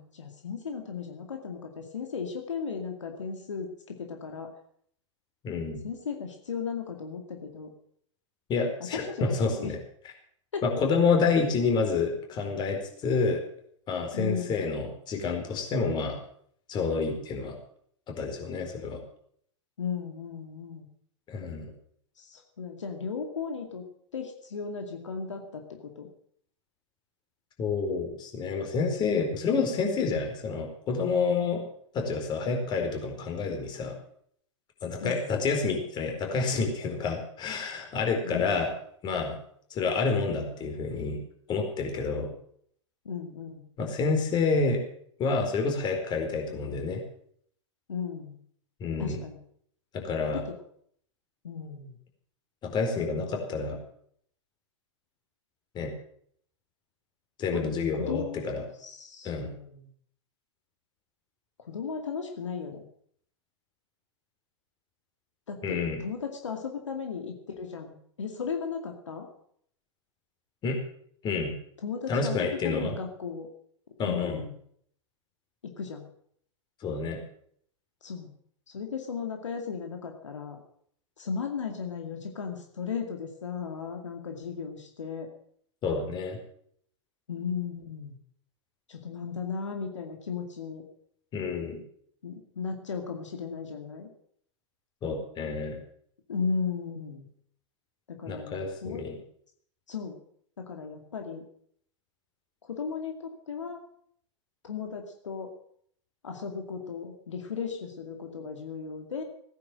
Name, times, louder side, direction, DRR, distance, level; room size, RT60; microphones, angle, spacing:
voice 1, 0.0-4.5 5.8-7.7 8.9-9.7 10.5-10.6 14.1-14.7 19.8-20.9 22.2-23.8 24.1-26.1 35.0-35.3 38.2-38.6 43.0-43.6 47.9-48.4 49.0-49.4 50.3-50.5 51.4-52.0 57.5-58.5 58.8-59.9 61.6-62.8 65.5-69.3 71.8-73.5 74.0-74.6 75.6-76.1 78.0-78.3 78.7-80.6 81.2-85.3 87.3-88.1 88.9-90.8 92.2-94.1 96.3-97.3 98.1-99.1 99.9-100.2 100.6-101.4 102.6-103.8 104.6-105.5 106.2-109.2, left 6 dB, 70° left, 3 dB, 2.3 m, -36 dB
voice 2, 5.4-5.8 8.5-9.8 10.6-13.4 13.9-16.2 16.7-17.6 18.1-19.0 21.3-21.7 27.6-31.6 31.9-33.9 34.8-38.7 39.0-39.3 39.7-41.2 41.5-42.3 43.8-44.8 45.2-47.0 48.8-49.2 49.9-50.4 52.6-53.8 55.7-55.9 57.4-58.6 59.2-59.5 65.6-66.0 70.6-70.8 71.2-71.5 72.1-73.0 74.0-74.4 76.8-77.2 85.8-86.4 91.3-91.8 95.0-95.8 98.3-99.2, left 4 dB, 30° left, 3 dB, 4.5 m, -28 dB
17.0 x 9.9 x 7.6 m, 0.64 s
figure-of-eight pair, 100°, 16 cm